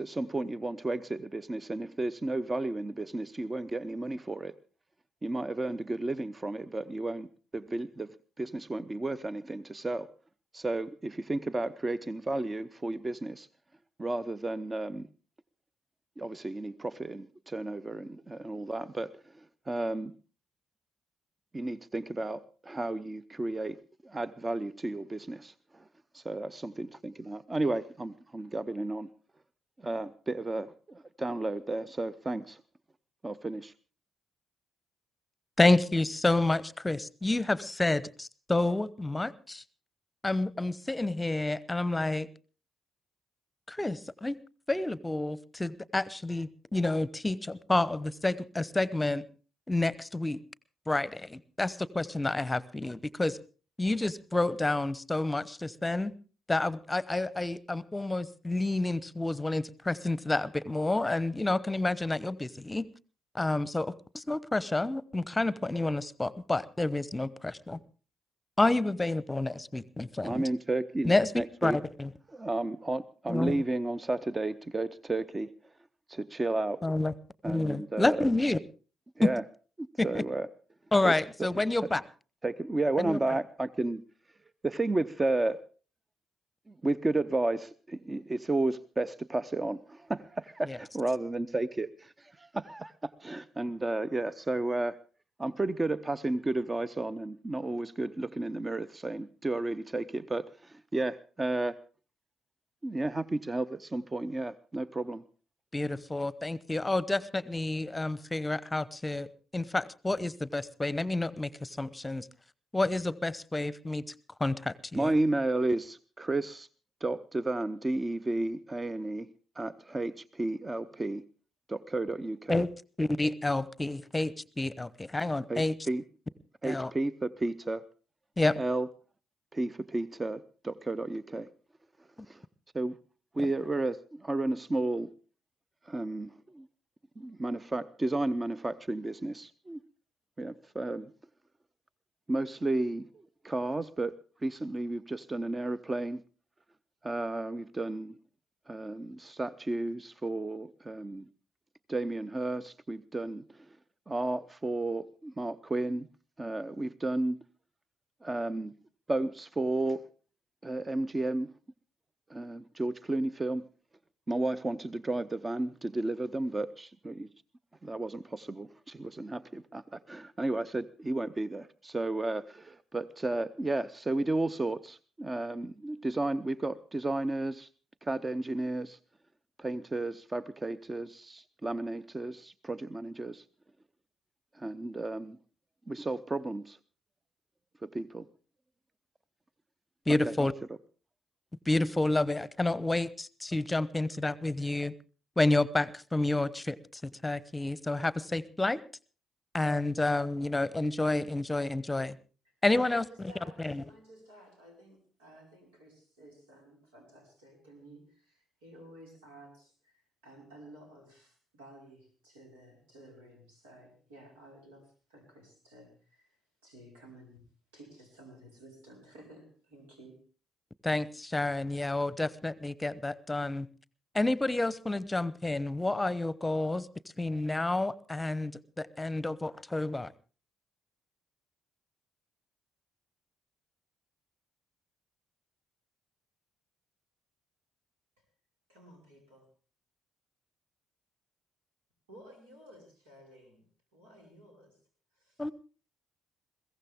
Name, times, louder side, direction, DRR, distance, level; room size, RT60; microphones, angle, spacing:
voice 1, 0.0-4.5 5.2-8.1 8.4-10.1 10.5-13.5 14.0-15.1 16.2-20.1 21.5-23.8 24.0-25.8 26.1-29.1 29.8-32.6 33.2-33.7 70.2-71.8 72.3-75.5 76.1-76.8 77.4-78.3 79.2-79.4 79.8-80.5 81.0-81.1 81.4-81.5 82.4-84.0 84.6-85.6 86.7-95.0 95.4-101.8 102.8-105.2 114.9-116.7 117.0-119.3 119.6-121.2 121.7-122.6 125.5-126.0 126.6-127.8 128.6-128.9 129.5-131.5 132.3-132.4 132.7-133.0 133.3-135.1 135.8-136.7 137.2-139.8 140.4-141.1 142.3-143.1 143.4-144.1 144.4-146.2 147.0-148.2 148.7-151.2 151.9-153.7 154.1-156.1 156.4-157.4 158.2-158.7 159.1-160.1 160.6-161.5 162.3-163.6 164.3-167.3 167.8-177.7 178.0-179.0 179.6-183.4 184.6-185.4 185.9-186.8 187.8-188.3 190.2-190.5, right 2 dB, 25° right, 14 dB, 0.8 m, -33 dB
voice 2, 35.6-39.6 40.2-42.3 43.7-44.4 44.7-49.2 49.7-50.4 50.9-53.4 53.8-56.1 56.5-62.9 63.3-67.8 68.6-70.4 71.0-72.1 73.3-73.6 76.8-77.1 77.4-78.6 79.2-79.3 80.0-80.2 80.9-82.0 83.0-83.2 90.7-90.8 105.7-109.3 109.5-112.3 112.7-114.0 114.4-115.1 122.5-122.7 123.0-125.7 126.6-126.9 128.4-128.6 190.1-190.5 191.7-194.9 195.4-198.8 199.5-202.2 202.6-203.0 203.6-203.8 220.8-223.7 224.1-226.9 227.2-230.1 245.4-245.5, left 2 dB, 20° left, 19 dB, 0.9 m, -29 dB
voice 3, 202.7-216.4 216.6-217.5 217.7-220.2 238.7-239.5 242.1-243.7 243.9-244.8 245.1-245.4, right 1 dB, 85° right, 0 dB, 5.4 m, -54 dB
21.5 x 16.5 x 3.6 m, 0.37 s
hypercardioid pair, 45°, 0 cm